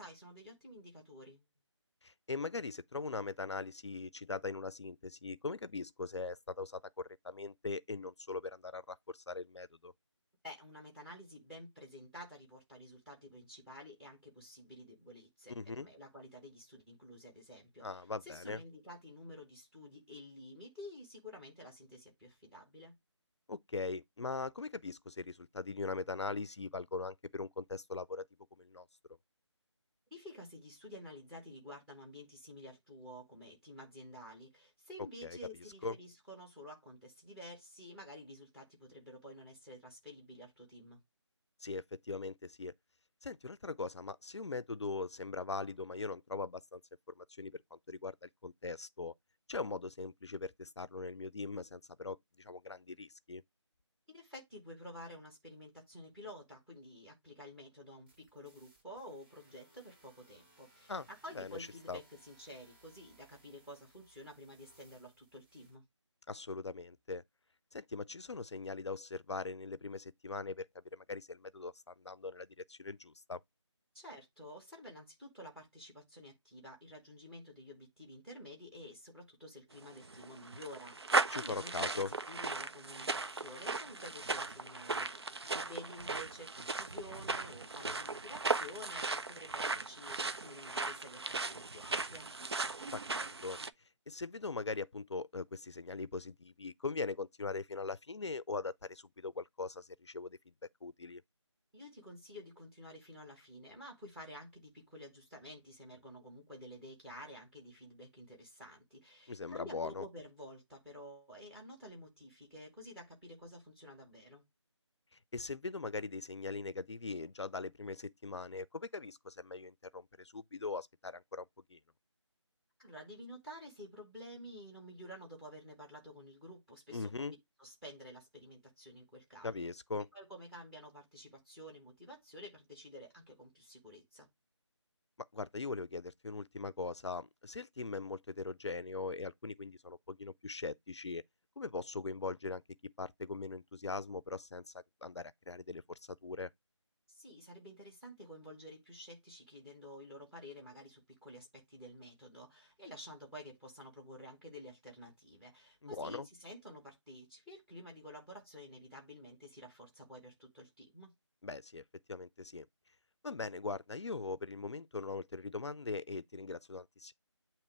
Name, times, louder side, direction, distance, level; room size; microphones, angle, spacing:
voice 1, 0.0-1.4 10.4-17.9 18.3-22.9 30.1-41.0 54.1-65.8 73.9-92.3 101.7-114.4 122.8-129.5 130.1-134.3 147.1-161.1, left 1 dB, 5° right, 1.1 m, -51 dB
voice 2, 2.0-9.9 15.5-15.9 17.8-18.6 23.5-28.3 28.6-28.9 35.2-35.4 35.8-35.9 41.6-42.7 43.2-46.8 47.2-49.1 49.5-53.4 60.9-61.1 61.4-62.0 66.3-67.2 67.7-73.4 81.3-82.1 92.9-93.6 94.1-100.4 100.8-101.2 109.3-110.0 115.1-121.8 126.9-127.3 129.4-130.1 135.3-141.2 141.6-146.5 155.8-156.3 161.4-161.8 162.1-162.7 163.2-167.1, left 4 dB, 65° left, 0.5 m, -41 dB
sound 1, 58.1-65.8, right 2 dB, 20° right, 4.2 m, -66 dB
sound 2, 79.8-93.7, right 3 dB, 55° right, 0.6 m, -37 dB
8.5 x 3.1 x 4.5 m
figure-of-eight pair, 165°, 16 cm